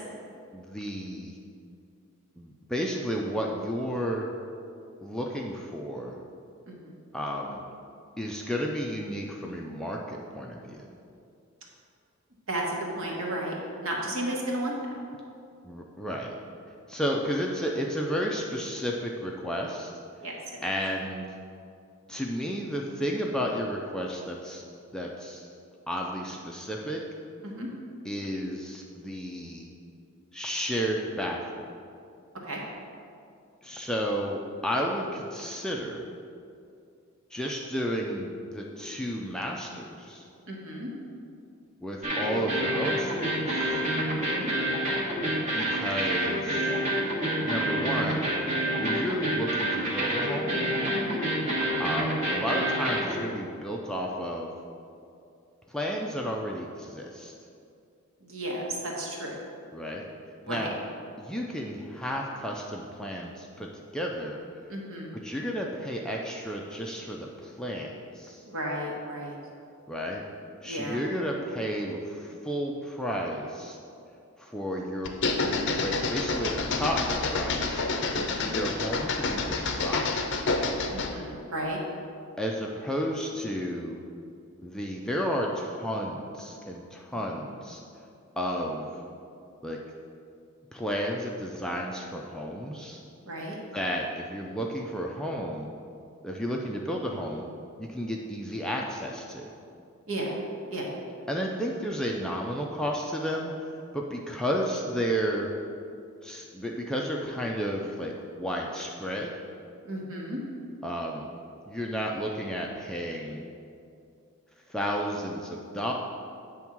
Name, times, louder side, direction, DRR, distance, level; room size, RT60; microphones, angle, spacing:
voice 1, 0.5-1.3 2.4-4.3 5.0-6.2 7.1-7.7 8.2-10.9 15.6-16.4 16.9-19.9 20.6-21.3 22.1-24.6 24.9-25.5 25.9-27.1 28.0-29.7 30.3-31.7 33.6-36.1 37.3-40.3 41.8-43.8 45.6-46.7 47.4-48.3 48.8-50.8 51.8-54.5 55.7-57.3 59.7-60.1 60.5-60.8 61.2-64.4 65.2-68.4 69.9-70.2 70.6-73.8 74.4-77.0 77.3-77.9 78.3-80.2 82.4-84.0 84.6-87.8 88.4-88.9 89.6-89.8 90.7-93.0 93.7-95.7 96.2-97.5 97.8-99.5 101.3-105.5 106.2-109.3 110.8-111.3 111.7-113.4 114.7-115.9, equal, 5° left, -1 dB, 0.4 m, -32 dB
voice 2, 12.5-13.5 13.8-14.9 20.2-20.6 27.4-27.7 32.4-32.6 40.5-40.9 44.3-44.5 50.9-51.2 58.2-59.4 60.4-60.7 64.7-65.1 68.4-69.4 70.6-71.0 78.1-78.5 80.9-81.8 93.2-93.6 100.1-100.4 100.7-100.9 109.8-110.4, right 1 dB, 60° right, -2 dB, 1.4 m, -33 dB
sound 1, 42.0-53.2, right 1 dB, 35° right, 1.2 m, -28 dB
sound 2, 75.1-81.2, left 3 dB, 55° left, 0.6 m, -28 dB
8.9 x 3.5 x 6.0 m, 2.4 s
head